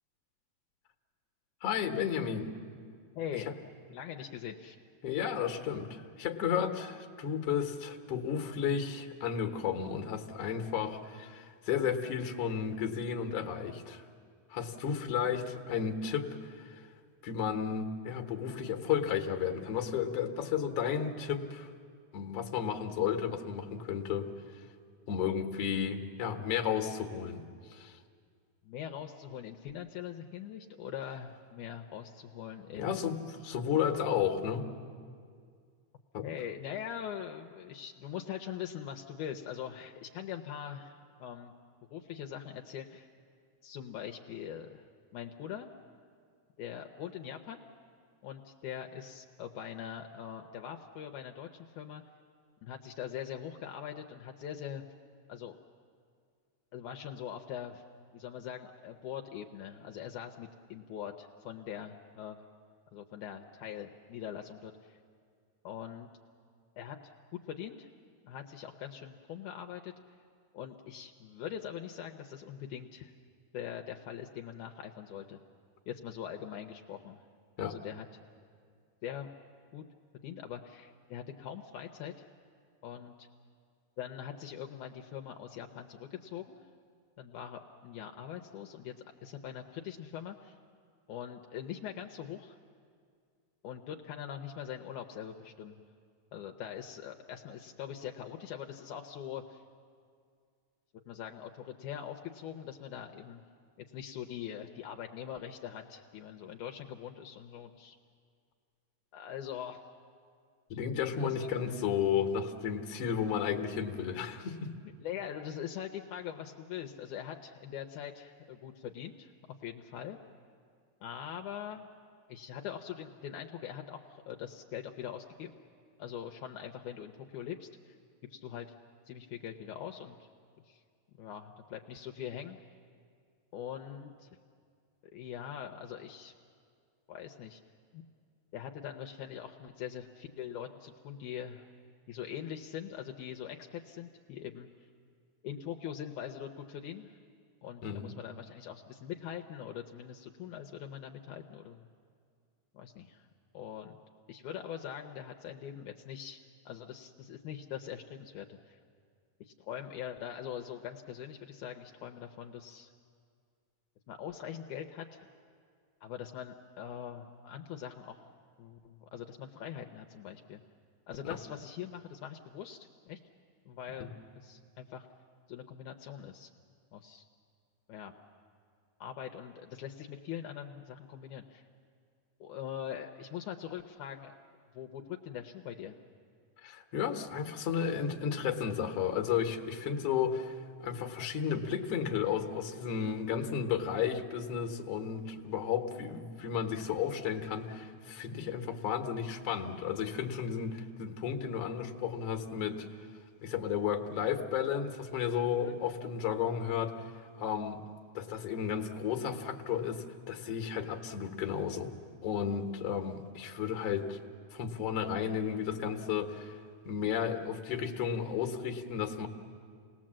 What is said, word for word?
Hi Benjamin. Ich Hey, hab, lange nicht gesehen. ja, das stimmt. Ich habe gehört, du bist beruflich angekommen und hast einfach sehr, sehr viel schon gesehen und erreicht. Hast du vielleicht einen Tipp, wie man ja, beruflich erfolgreicher werden kann? Was wäre was wär so dein Tipp, was man machen sollte, was man machen könnte, um irgendwie ja, mehr rauszuholen? Mehr rauszuholen in finanzieller Hinsicht oder mehr rauszuholen Ja, in, so, sowohl als auch, ne? hey, naja, ich, du musst halt schon wissen, was du willst. Also ich kann dir ein paar ähm, berufliche Sachen erzählen. Zum Beispiel mein Bruder, der wohnt in Japan und der ist äh, bei einer, äh, der war früher bei einer deutschen Firma und hat sich da sehr, sehr hochgearbeitet und hat sehr, sehr, also also war schon so auf der, wie soll man sagen, äh, Bordebene. Also er saß mit im Board von der, äh, also von der Teilniederlassung dort. Und er hat gut verdient, hat sich auch ganz schön krumm gearbeitet. Und ich würde jetzt aber nicht sagen, dass das unbedingt der, der Fall ist, dem man nacheifern sollte. Jetzt mal so allgemein gesprochen. Also Ja. der hat sehr gut verdient, aber der hatte kaum Freizeit. Und dann hat sich irgendwann die Firma aus Japan zurückgezogen. Dann war er ein Jahr arbeitslos und jetzt ist er bei einer britischen Firma und äh, nicht mehr ganz so hoch. Und dort kann er noch nicht mal seinen Urlaub selber bestimmen. Also da ist, äh, erstmal ist es, glaube ich, sehr chaotisch, aber das ist auch so, ich würde mal sagen, autoritär aufgezogen, dass man da eben jetzt nicht so die, äh, die Arbeitnehmerrechte hat, die man so in Deutschland gewohnt ist und so. Das, also, Klingt ja schon mal das nicht ganz so nach dem Ziel, wo man eigentlich hin will. Naja, also das ist halt die Frage, was du willst. Also er hat in der Zeit äh, gut verdient, auf jeden Fall. Aber ich hatte auch so den, den Eindruck, er hat auch äh, das Geld auch wieder ausgegeben. Also schon einfach, wenn du in Tokio lebst, gibst du halt ziemlich viel Geld wieder aus und das, ja, da bleibt nicht so viel hängen. Und ja, also ich weiß nicht. Er hatte dann wahrscheinlich auch mit sehr, sehr vielen Leuten zu tun, die, die so ähnlich sind, also die so Expats sind, die eben in Tokio sind, weil sie dort gut verdienen. Und da muss man Mhm. dann wahrscheinlich auch so ein bisschen mithalten oder zumindest so tun, als würde man da mithalten oder weiß nicht. Und ich würde aber sagen, der hat sein Leben jetzt nicht, also das, das ist nicht das Erstrebenswerte. Ich träume eher da, also so ganz persönlich würde ich sagen, ich träume davon, dass, dass man ausreichend Geld hat, aber dass man äh, andere Sachen auch, äh, also dass man Freiheiten hat zum Beispiel. Also Ja. das, was ich hier mache, das mache ich bewusst, echt, weil Mhm. es einfach so eine Kombination ist aus, ja, Arbeit und das lässt sich mit vielen anderen Sachen kombinieren. Äh, ich muss mal zurückfragen, wo, wo drückt denn der Schuh bei dir? Ja, es ist einfach so eine In Interessensache. Also ich, ich finde so einfach verschiedene Blickwinkel aus, aus diesem ganzen Bereich Business und überhaupt, wie, wie man sich so aufstellen kann, finde ich einfach wahnsinnig spannend. Also ich finde schon diesen, diesen Punkt, den du angesprochen hast mit, ich sag mal, der Work-Life-Balance, was man ja so Mhm. oft im Jargon hört, ähm, dass das eben ein ganz großer Faktor ist, das sehe ich halt absolut genauso. Und ähm, ich würde halt von vornherein irgendwie das Ganze mehr auf die Richtung ausrichten, dass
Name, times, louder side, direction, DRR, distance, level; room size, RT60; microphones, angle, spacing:
voice 1, 1.6-2.5 3.3-3.4 5.0-14.0 14.5-16.8 17.2-21.7 22.1-24.3 25.1-27.4 27.7-28.0 32.8-34.7 36.1-36.3 77.6-77.8 110.7-114.7 147.8-148.1 174.0-174.1 186.6-190.6 190.8-202.9 203.4-207.0 207.4-207.8 208.1-212.0 212.2-214.2 214.5-216.6 216.9-219.3, left 8 dB, 60° left, 4 dB, 2.0 m, -33 dB
voice 2, 3.2-3.5 3.9-4.8 28.6-33.0 36.2-41.5 41.9-43.1 43.6-44.8 45.1-45.7 46.6-47.6 48.2-52.0 52.6-54.8 55.3-55.6 56.7-57.8 58.1-62.5 62.9-65.0 65.6-66.1 66.8-67.9 68.2-69.9 70.5-73.1 73.5-75.4 75.9-77.2 77.6-78.1 79.0-79.3 79.7-79.8 80.2-82.3 82.8-83.3 84.0-86.6 87.2-88.9 89.2-90.6 91.1-92.6 93.6-95.8 96.3-99.6 101.1-103.4 103.9-108.0 109.1-109.8 111.2-111.7 115.0-119.3 119.6-120.2 121.0-121.9 122.3-125.5 126.0-128.0 128.3-128.8 129.1-130.2 130.7-130.8 131.2-132.6 133.5-134.4 135.1-136.3 137.1-137.6 137.9-138.0 138.5-141.7 142.1-144.7 145.4-147.1 147.6-151.9 152.7-153.3 153.5-154.0 154.3-158.8 159.4-162.9 164.1-165.3 166.0-168.2 168.6-170.6 171.1-173.2 173.7-175.1 175.5-176.5 176.9-177.3 177.9-178.1 179.0-181.6 182.4-184.3 184.7-186.0 193.0-193.1 205.6-205.8, left 9 dB, 75° left, 4 dB, 2.1 m, -42 dB
28.0 x 19.0 x 7.5 m, 2.2 s
omnidirectional pair, 3.7 m